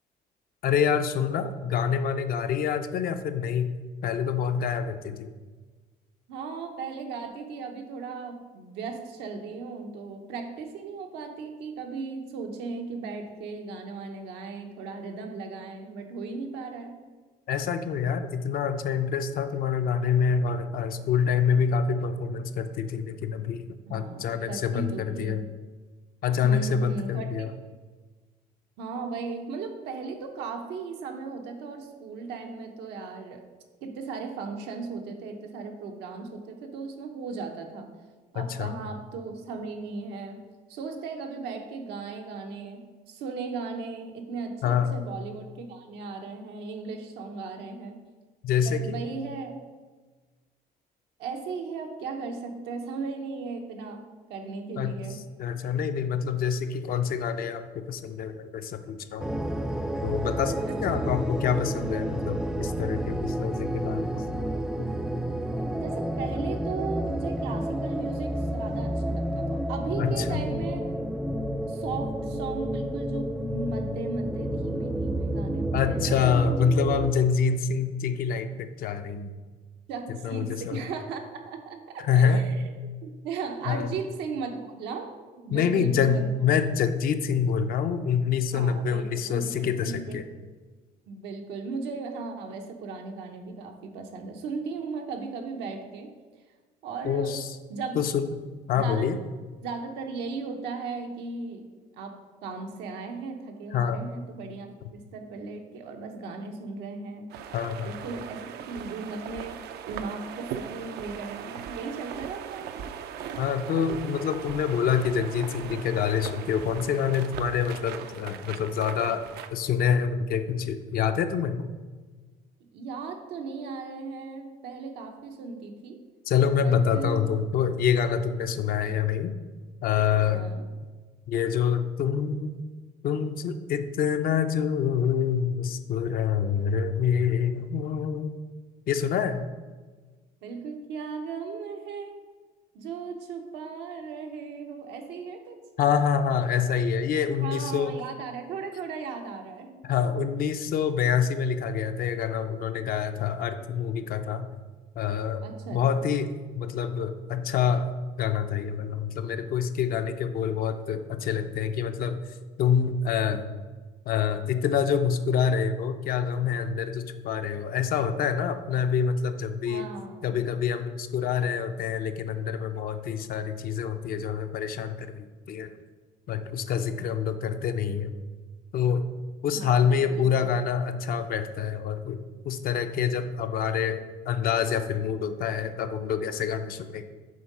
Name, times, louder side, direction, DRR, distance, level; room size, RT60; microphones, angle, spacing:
voice 1, 0.6-3.7 4.0-5.3 17.5-23.6 23.9-25.4 26.2-27.5 38.3-38.7 44.6-44.9 48.4-48.9 54.8-55.0 55.4-59.3 60.0-64.6 70.0-70.4 75.7-79.3 80.2-80.8 82.0-82.5 83.7-83.9 85.5-90.2 97.0-97.5 97.9-98.4 98.7-99.2 103.7-104.0 107.5-107.9 113.4-119.2 119.5-121.7 126.3-129.3 129.8-130.5 131.3-132.6 133.0-138.4 138.9-139.5 145.8-147.9 149.8-154.5 155.0-155.4 155.7-162.2 162.6-163.5 164.1-169.9 170.2-175.7 176.3-178.1 178.7-179.1 179.4-184.0 184.3-187.0, left 7 dB, 60° left, 8 dB, 0.6 m, -26 dB
voice 2, 6.3-16.9 23.9-25.4 26.4-27.4 28.8-33.5 33.8-37.9 38.3-40.4 40.7-48.0 48.6-49.6 51.2-55.2 60.6-61.0 65.8-70.8 71.7-76.3 79.9-86.3 88.5-90.2 91.1-96.1 96.8-97.4 97.7-98.0 98.7-99.1 99.6-101.7 102.0-107.3 107.8-112.7 122.7-126.0 126.6-127.2 130.3-130.6 140.4-142.2 142.7-145.6 147.4-149.8 155.4-155.8 169.6-170.4 179.5-180.5, right 4 dB, 90° right, 3 dB, 0.9 m, -37 dB
sound 1, 59.2-77.1, right 1 dB, 5° right, 0.4 m, -30 dB
sound 2, 107.3-119.5, right 8 dB, 70° right, 0.5 m, -39 dB
7.7 x 3.7 x 5.4 m, 1.4 s
cardioid pair, 110°, 17 cm